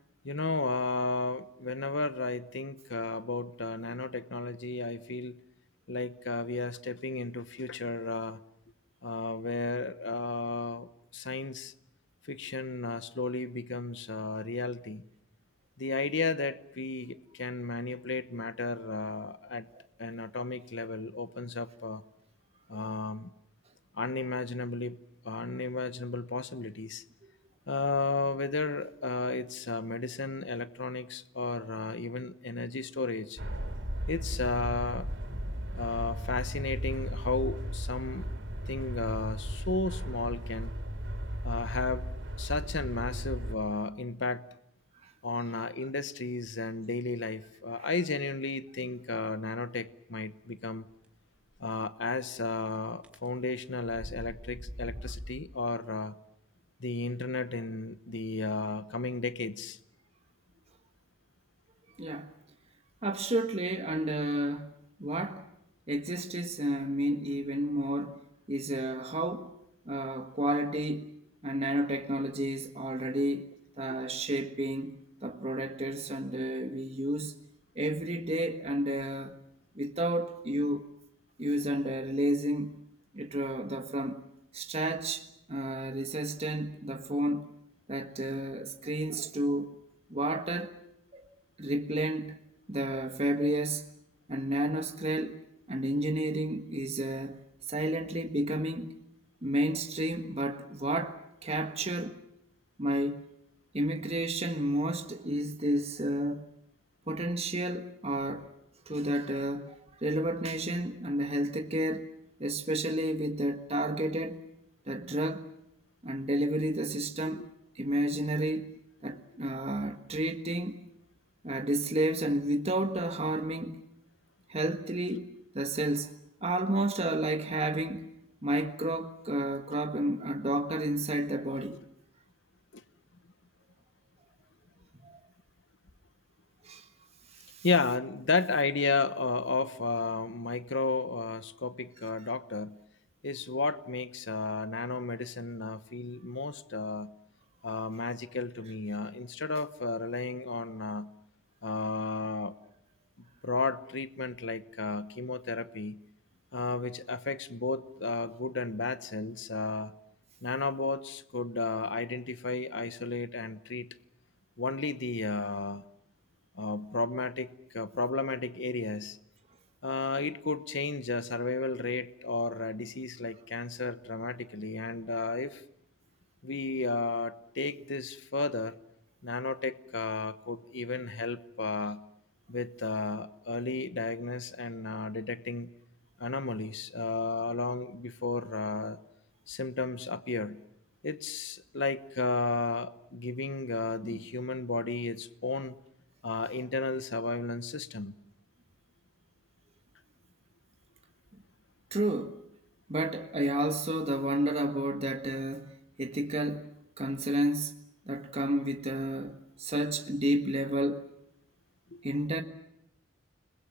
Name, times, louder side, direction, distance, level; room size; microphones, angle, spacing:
voice 1, 0.2-5.4 5.9-8.4 9.0-10.9 11.1-11.7 12.3-15.0 15.8-19.7 20.0-22.0 22.7-23.3 24.0-25.0 25.2-27.0 27.7-33.4 34.1-35.1 35.7-38.3 38.7-40.7 41.4-42.1 42.4-44.4 45.2-50.9 51.6-56.1 56.8-59.8 117.3-117.5 132.7-132.8 137.6-142.8 143.2-147.1 147.6-151.1 151.6-152.5 153.4-156.0 156.5-159.9 160.4-163.9 164.6-165.8 166.5-169.2 169.8-175.6 176.4-178.7 179.2-182.0 182.5-185.7 186.2-189.0 189.5-190.6 191.0-195.7 196.2-198.1 211.9-212.0, left 3 dB, 65° left, 1.0 m, -33 dB
sound 1, 33.4-43.6, equal, 65° right, 4.6 m, -36 dB
sound 2, 51.6-51.7 53.0-53.3 53.7-55.3, equal, 5° right, 2.7 m, -41 dB
voice 2, 62.0-62.3 63.0-64.7 65.0-65.4 65.9-68.2 68.5-69.5 69.9-71.1 71.4-73.4 73.8-77.3 77.7-79.4 79.7-80.9 81.4-82.8 83.1-84.2 84.5-85.2 85.5-87.5 87.9-89.7 90.1-90.8 91.1-91.2 91.6-92.4 92.7-93.8 94.3-95.4 95.7-97.4 97.7-98.9 99.4-102.2 102.8-103.2 103.7-106.5 107.1-108.5 108.9-112.1 112.4-114.4 114.9-115.4 116.0-117.4 117.7-118.7 119.0-120.8 121.4-123.8 124.5-125.3 125.5-126.1 126.4-128.1 128.4-131.8 135.0-135.1 136.6-136.9 137.5-137.7 194.1-194.2 201.9-202.3 202.9-205.7 206.0-206.7 207.0-207.7 208.1-211.1 212.0-212.4, right 1 dB, 30° right, 1.5 m, -31 dB
29.5 x 21.5 x 7.4 m
head